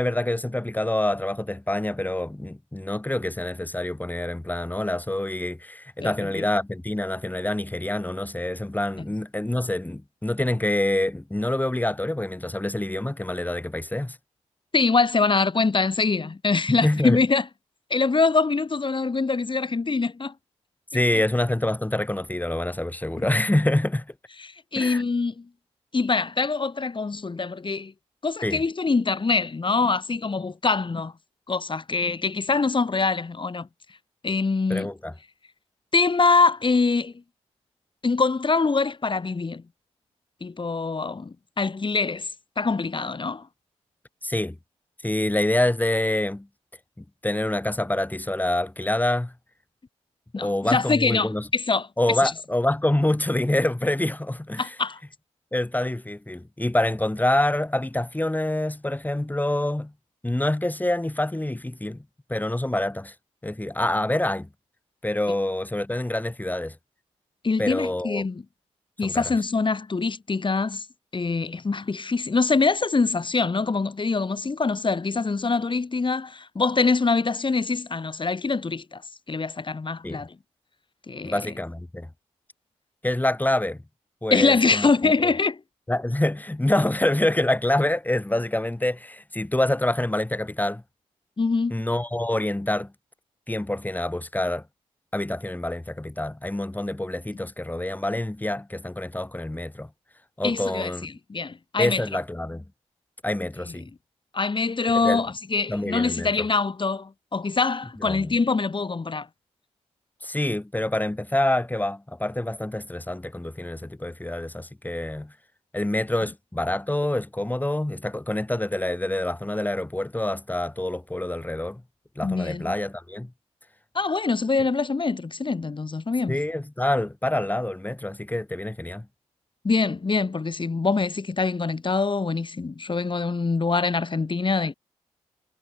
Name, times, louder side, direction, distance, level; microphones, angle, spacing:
voice 1, 0.0-14.2 16.8-17.2 20.9-24.1 24.8-25.0 28.4-28.6 34.7-35.1 44.2-44.6 45.0-46.5 47.0-49.3 50.4-51.5 52.0-54.8 55.5-59.9 60.2-62.0 62.3-63.1 63.4-64.5 65.0-66.8 67.6-68.2 69.0-69.3 80.0-80.3 81.2-82.1 83.0-83.8 84.2-85.3 85.9-90.8 91.7-92.9 93.5-94.6 95.1-99.9 100.4-101.1 101.8-102.6 103.2-103.9 105.0-105.2 105.7-106.3 108.0-108.3 110.2-115.3 115.7-121.8 122.2-123.3 126.3-129.1, left 1 dB, 15° left, 1.9 m, -26 dB
voice 2, 6.0-6.4 14.7-17.5 17.9-20.3 20.9-21.0 24.4-25.5 25.9-27.9 28.2-31.1 31.5-33.7 34.2-34.9 35.9-37.1 38.0-39.6 40.4-42.3 42.6-43.5 50.3-51.9 52.2-52.3 54.6-55.0 67.4-68.4 69.0-70.8 71.1-79.0 79.3-80.3 81.1-81.4 84.3-85.6 91.4-91.7 100.4-102.0 104.3-109.3 122.2-122.7 123.9-126.4 129.6-134.7, left 4 dB, 40° left, 2.9 m, -24 dB
supercardioid pair, 45°, 13 cm